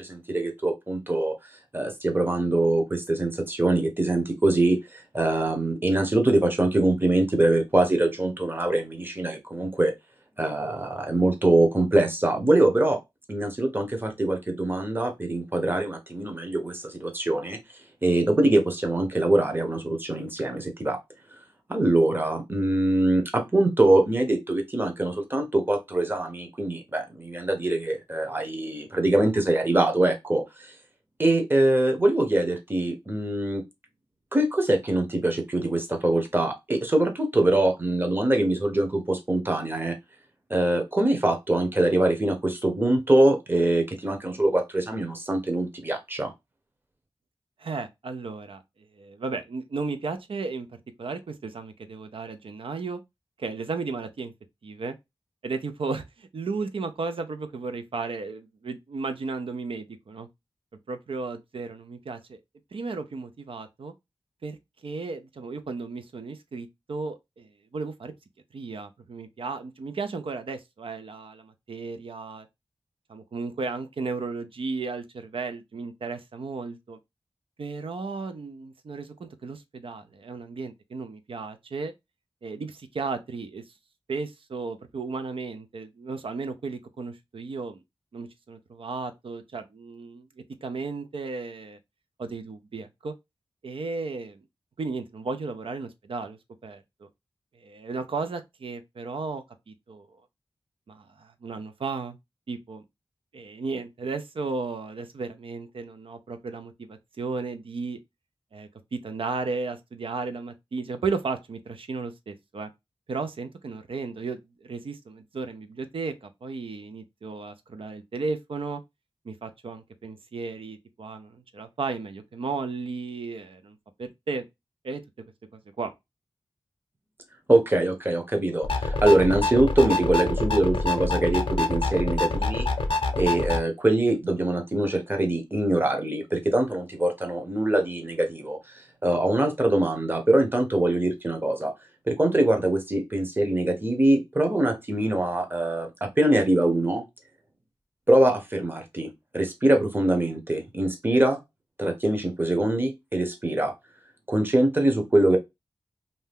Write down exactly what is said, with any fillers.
Sentire che tu appunto, ehm, stia provando queste sensazioni, che ti senti così, ehm, innanzitutto ti faccio anche i complimenti per aver quasi raggiunto una laurea in medicina che comunque, ehm, è molto complessa. Volevo però innanzitutto anche farti qualche domanda per inquadrare un attimino meglio questa situazione e dopodiché possiamo anche lavorare a una soluzione insieme, se ti va. Allora, mhmm, appunto mi hai detto che ti mancano soltanto quattro esami, quindi beh, mi vien da dire che, ehm, hai praticamente sei arrivato, ecco. E, ehm, volevo chiederti, mhmm, che cos'è che non ti piace più di questa facoltà? E soprattutto però, mhmm, la domanda che mi sorge anche un po' spontanea è, ehm, come hai fatto anche ad arrivare fino a questo punto, ehm, che ti mancano solo quattro esami nonostante non ti piaccia? Eh, allora, ehm, vabbè, n non mi piace in particolare questo esame che devo dare a gennaio, che è l'esame di malattie infettive, ed è tipo l'ultima cosa proprio che vorrei fare, ve immaginandomi medico, no, è proprio zero, non mi piace. E prima ero più motivato perché, diciamo, io quando mi sono iscritto, ehm, volevo fare psichiatria, proprio mi pia cioè mi piace ancora adesso, eh, la la materia, diciamo comunque anche neurologia, il cervello, mi interessa molto. Però, mhmm, mi sono reso conto che l'ospedale è un ambiente che non mi piace, e di psichiatri, e spesso proprio umanamente, non so, almeno quelli che ho conosciuto io, non mi ci sono trovato, cioè, mhmm, eticamente ho dei dubbi, ecco. Ehm, quindi niente, non voglio lavorare in ospedale, ho scoperto. Ehm, è una cosa che però ho capito, ma un anno fa, tipo. E niente, adesso adesso veramente non ho proprio la motivazione di, ehm, capito, andare a studiare la matti cioè poi lo faccio, mi trascino lo stesso eh, però sento che non rendo. Io resisto mezz'ora in biblioteca, poi inizio a scrollare il telefono, mi faccio anche pensieri tipo: "Ah, non ce la fai, meglio che molli, ehm, non fa per te", e tutte queste cose qua. Okay, okay, ho capito. Allora, innanzitutto mi ricollego subito all'ultima cosa che hai detto dei pensieri negativi e, ehm, quelli dobbiamo un attimino cercare di ignorarli, perché tanto non ti portano nulla di negativo. Uhm, ho un'altra domanda, però intanto voglio dirti una cosa: per quanto riguarda questi pensieri negativi, prova un attimino a uhm, appena ne arriva uno, prova a fermarti, respira profondamente, inspira, trattieni cinque secondi ed espira. Concentrati su quello che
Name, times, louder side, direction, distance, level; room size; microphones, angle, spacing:
voice 1, 0.0-1.3 1.7-9.9 10.4-13.0 13.3-17.6 18.0-21.0 21.7-30.7 31.2-33.6 34.3-40.0 40.5-46.3 127.5-132.7 133.2-141.7 142.1-147.0 148.1-149.1 149.3-151.4 151.8-153.7 154.3-155.4, right 1 dB, 20° right, 0.8 m, -23 dB
voice 2, 47.6-48.6 49.0-50.7 51.0-53.0 53.4-54.3 54.6-55.0 55.4-60.3 60.9-62.4 62.7-63.9 64.4-68.1 68.5-72.5 73.1-77.0 77.6-81.9 82.4-83.6 84.1-87.8 88.1-90.3 90.6-91.8 92.2-93.1 93.6-94.4 94.8-97.1 97.6-100.1 100.9-102.2 102.5-102.8 103.3-108.0 108.5-112.7 113.1-118.8 119.2-124.4 124.8-125.0 125.8-125.9, right 4 dB, 75° right, 0.5 m, -34 dB
sound 1, 128.6-133.6, left 3 dB, 65° left, 0.6 m, -26 dB
2.6 x 2.2 x 3.4 m
wide cardioid pair, 70°, 9 cm